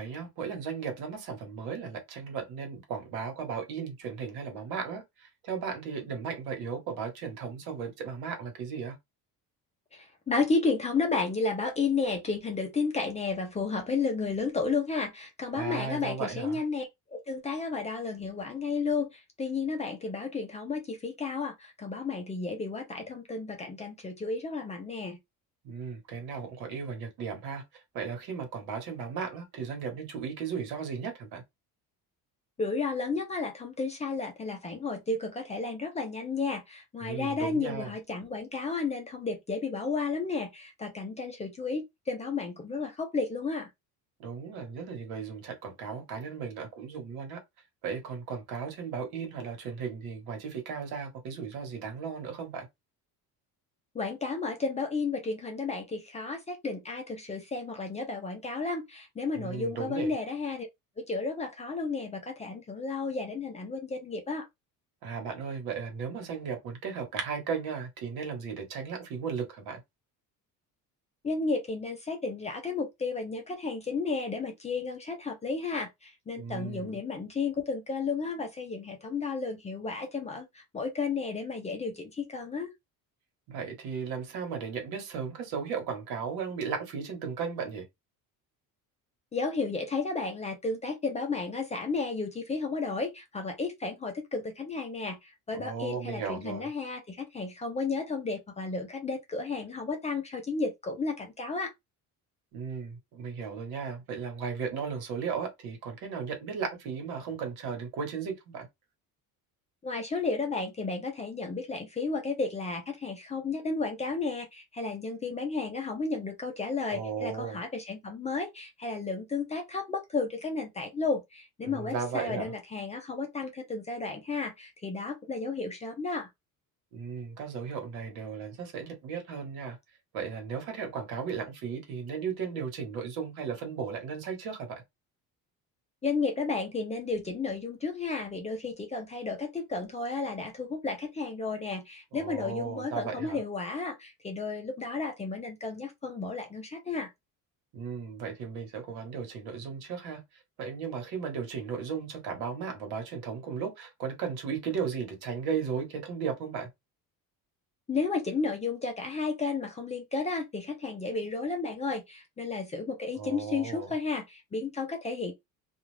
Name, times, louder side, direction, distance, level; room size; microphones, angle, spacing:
voice 1, 0.0-8.9 15.5-16.6 25.6-31.4 37.0-37.9 44.2-47.4 47.8-52.7 59.3-60.1 65.0-69.8 76.4-77.0 83.5-87.8 95.5-96.7 102.5-108.7 116.9-117.6 121.6-122.5 126.9-129.8 130.1-134.8 142.1-143.4 147.7-150.2 150.6-156.7 163.1-163.9, right 6 dB, 80° right, 1.3 m, -36 dB
voice 2, 9.9-25.2 32.6-43.7 53.9-60.7 61.0-64.4 71.2-82.7 89.3-101.7 109.8-126.3 136.0-147.1 157.9-165.3, left 4 dB, 20° left, 0.5 m, -33 dB
2.5 x 2.4 x 3.2 m
cardioid pair, 155°, 37 cm